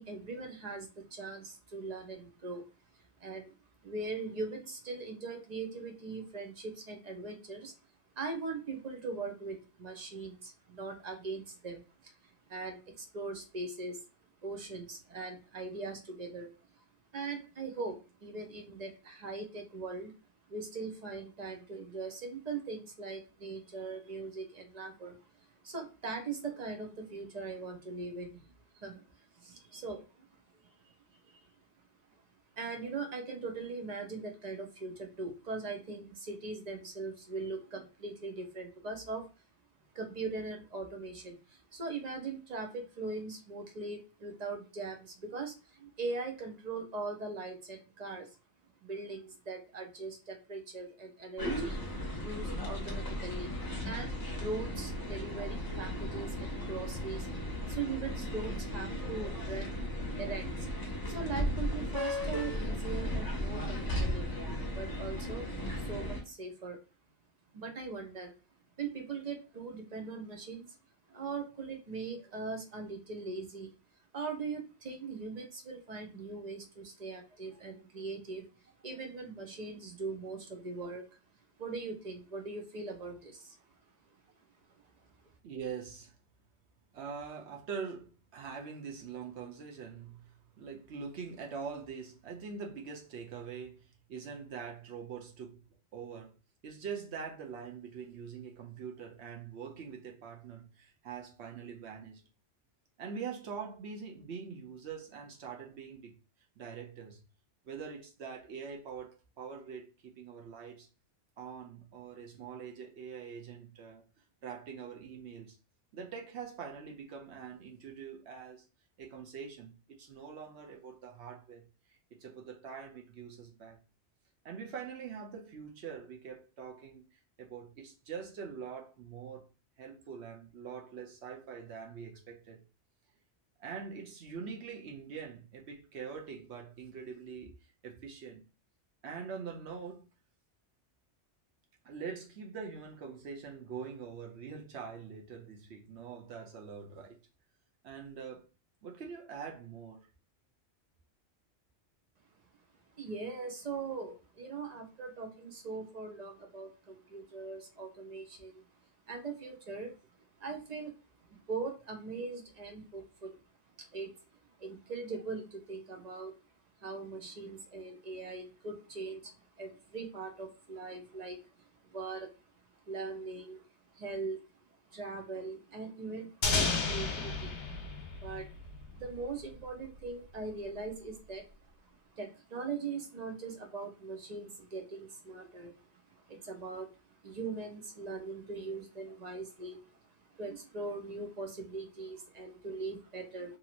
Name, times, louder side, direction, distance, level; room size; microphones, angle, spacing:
voice 1, 0.0-2.6 3.2-3.5 3.8-7.7 8.2-14.0 14.4-16.8 17.1-20.1 20.5-28.5 28.7-30.3 30.6-31.5 32.5-39.3 39.9-48.4 48.8-53.5 53.8-57.3 57.7-59.8 60.1-60.7 61.1-64.3 64.7-65.5 65.8-66.8 67.5-68.3 68.8-70.8 71.1-73.7 74.1-81.1 81.6-83.6 153.0-158.6 159.1-159.9 160.4-160.9 161.3-163.4 163.8-164.1 164.6-166.4 166.8-172.3 172.7-174.4 174.9-177.5 178.1-178.6 178.9-193.6, right 4 dB, 45° right, 0.7 m, -41 dB
sound 1, 51.4-66.2, equal, 20° left, 0.8 m, -36 dB
voice 2, 85.4-86.2 86.9-95.6 95.9-96.4 96.6-102.2 103.0-106.2 106.6-107.2 107.6-110.9 111.4-114.0 114.4-115.6 115.9-118.6 119.0-121.7 122.2-123.8 124.4-127.0 127.4-129.5 129.8-132.6 133.6-137.6 137.8-138.4 139.0-140.1 141.8-147.2 147.8-148.5 148.8-150.0, right 6 dB, 70° right, 1.0 m, -44 dB
sound 2, 176.4-179.2, left 3 dB, 80° left, 1.1 m, -32 dB
2.8 x 2.8 x 2.4 m
omnidirectional pair, 1.2 m